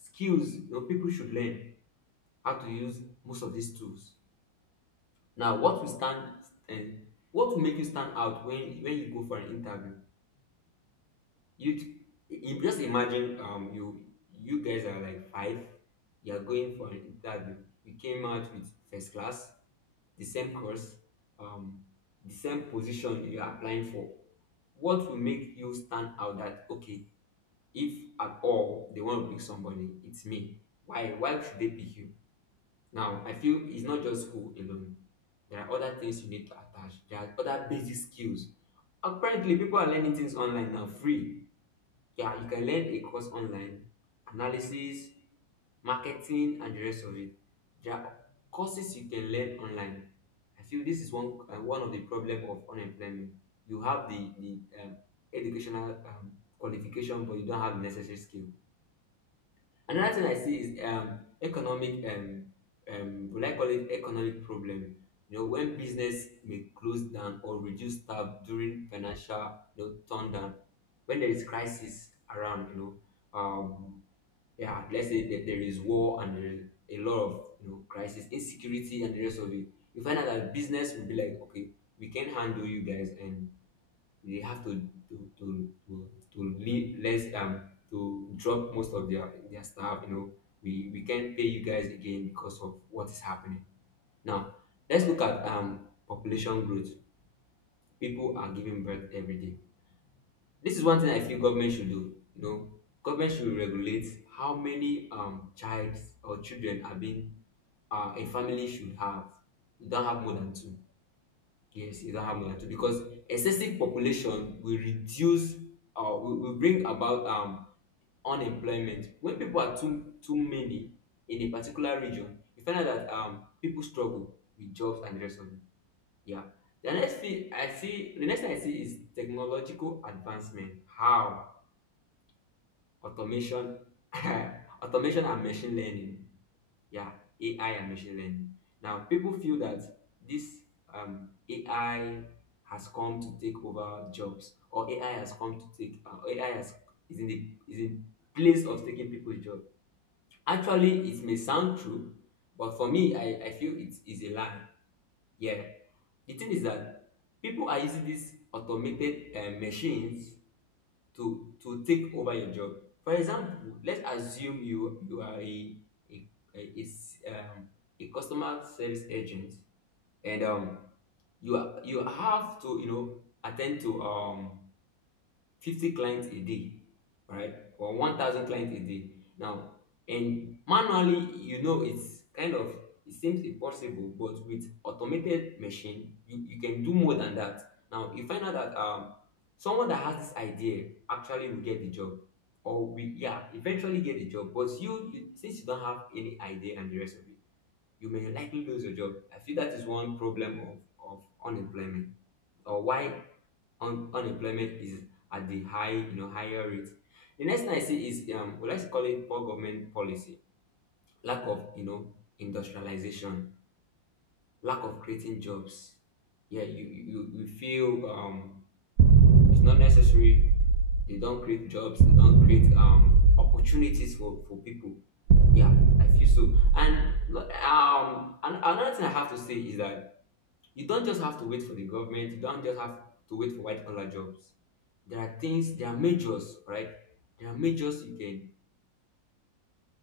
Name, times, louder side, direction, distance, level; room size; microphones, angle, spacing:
voice 1, 0.1-1.8 2.4-4.1 5.4-7.1 7.3-10.0 11.6-12.0 12.3-15.8 16.2-19.5 20.2-21.0 21.4-21.8 22.2-24.2 24.8-27.0 27.7-30.6 30.9-32.1 32.9-34.9 35.5-38.5 39.0-41.5 42.2-43.9 44.3-45.1 45.8-47.3 47.8-48.2 48.5-50.1 50.6-53.4 53.7-55.0 55.3-58.5 59.9-62.5 62.9-65.0 65.3-70.6 71.1-73.0 73.3-74.0 74.6-81.7 82.0-83.5 84.2-90.4 90.6-93.7 94.2-94.6 94.9-97.0 98.0-99.6 100.6-102.8 103.0-107.4 107.9-109.3 109.8-110.8 111.7-117.7 118.2-121.0 121.3-122.4 122.7-125.6 126.3-126.5 126.8-131.6 133.0-133.9 134.1-136.3 136.9-138.6 138.8-140.6 140.9-142.3 142.7-146.8 147.1-149.7 150.5-152.2 152.6-154.7 155.4-155.8 156.3-157.0 157.4-160.3 161.2-165.8 166.1-166.2 166.5-167.0 167.2-167.6 168.0-169.6 170.2-170.9 171.4-174.7 175.6-176.8 177.3-179.8 180.1-189.2 189.6-192.3 192.6-197.4 198.0-202.1 202.7-203.3 203.8-210.4 211.2-213.6 214.6-215.9 216.5-218.6 219.5-220.5 221.1-225.0 225.5-230.2 230.8-234.4 235.1-237.1 237.4-238.5, left 5 dB, 90° left, 2.1 m, -33 dB
sound 1, 219.0-221.3 222.0-224.3 225.3-227.6, right 4 dB, 80° right, 1.4 m, -18 dB
5.4 x 3.8 x 2.4 m
omnidirectional pair, 2.1 m